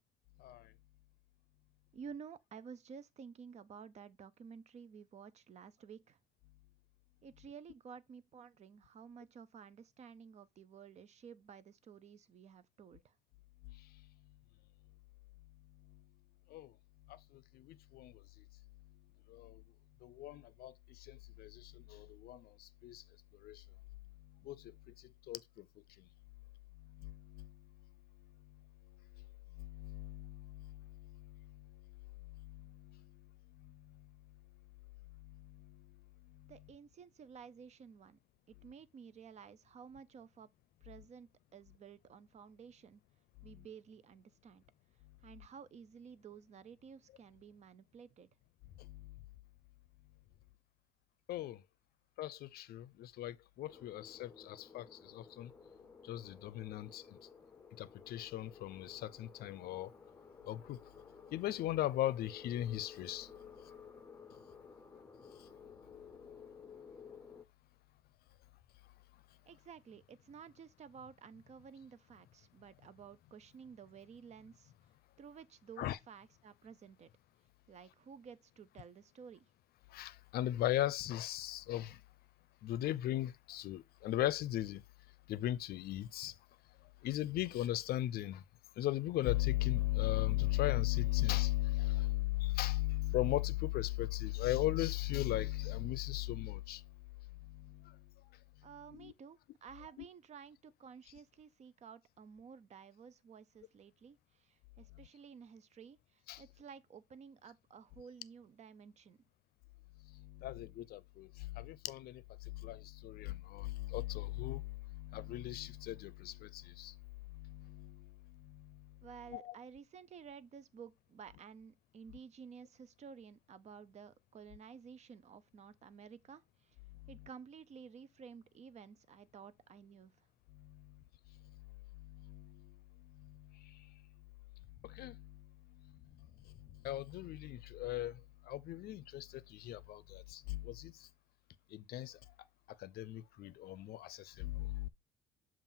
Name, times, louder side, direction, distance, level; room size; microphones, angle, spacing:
voice 1, 0.4-0.7 13.6-14.0 15.9-16.0 16.5-16.8 17.1-18.5 19.3-19.6 20.0-23.0 23.3-23.6 24.4-25.7 26.0-26.1 26.8-27.6 29.6-31.8 32.2-33.2 33.5-34.1 35.2-35.9 36.3-36.7 43.4-43.7 47.1-47.2 48.8-49.2 51.3-51.6 52.2-55.5 56.0-57.2 57.8-59.9 60.5-60.8 61.3-63.3 63.6-63.7 65.3-65.5 75.8-76.0 79.9-82.0 82.6-84.8 85.3-86.4 87.0-88.4 88.8-96.8 97.5-98.0 98.9-99.1 100.0-100.1 101.1-101.2 106.3-106.4 110.0-117.0 117.3-119.0 119.3-119.5 127.0-127.3 130.5-131.0 131.3-131.6 132.0-134.0 134.8-141.1 141.7-142.2 142.8-144.9, left 15 dB, 65° left, 0.5 m, -38 dB
voice 2, 1.9-6.2 7.2-13.1 36.5-38.2 38.5-40.5 40.8-43.0 43.4-44.6 45.2-48.3 69.5-74.7 75.2-77.1 77.7-79.5 98.6-109.2 119.0-126.4 127.1-130.1, right 6 dB, 40° right, 0.6 m, -53 dB
sound 1, 53.6-67.5, left 6 dB, 15° left, 0.7 m, -55 dB
7.3 x 2.5 x 5.5 m
cardioid pair, 110°, 17 cm